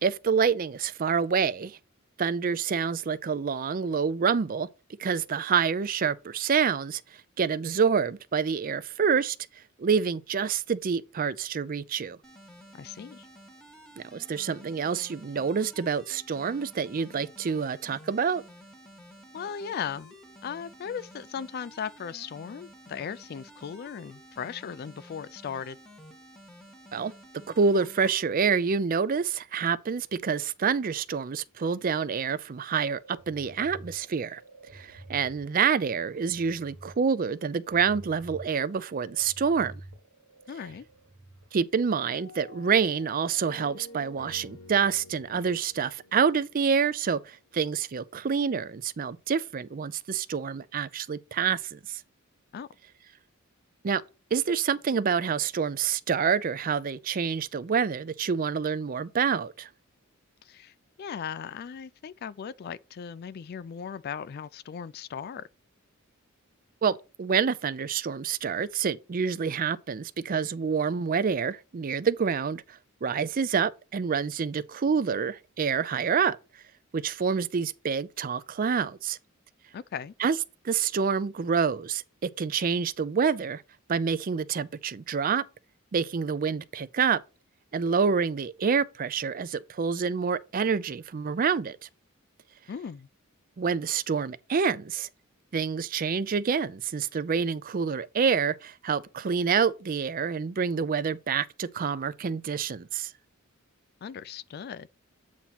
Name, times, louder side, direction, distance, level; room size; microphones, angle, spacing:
voice 1, 0.0-1.8 2.2-4.7 5.0-7.0 7.4-9.4 9.8-12.2 14.0-18.4 26.9-27.1 27.5-34.4 34.7-39.7 41.5-52.0 53.8-54.0 54.3-59.7 66.8-76.4 76.9-79.2 80.2-80.4 80.6-83.6 83.9-85.4 85.9-87.2 87.7-91.8 93.6-95.1 95.5-103.1, right 6 dB, 40° right, 0.4 m, -27 dB
sound 1, 12.2-28.2, equal, 5° left, 1.1 m, -51 dB
voice 2, 12.7-13.3 19.3-20.1 20.4-25.8 40.5-40.9 52.5-52.7 60.4-65.5 79.7-80.1 92.7-93.1 104.0-104.9, left 7 dB, 45° left, 0.3 m, -37 dB
sound 2, 32.8-41.5, right 1 dB, 85° right, 1.5 m, -49 dB
sound 3, 42.1-47.3, left 2 dB, 75° left, 0.9 m, -50 dB
8.4 x 3.0 x 5.7 m
head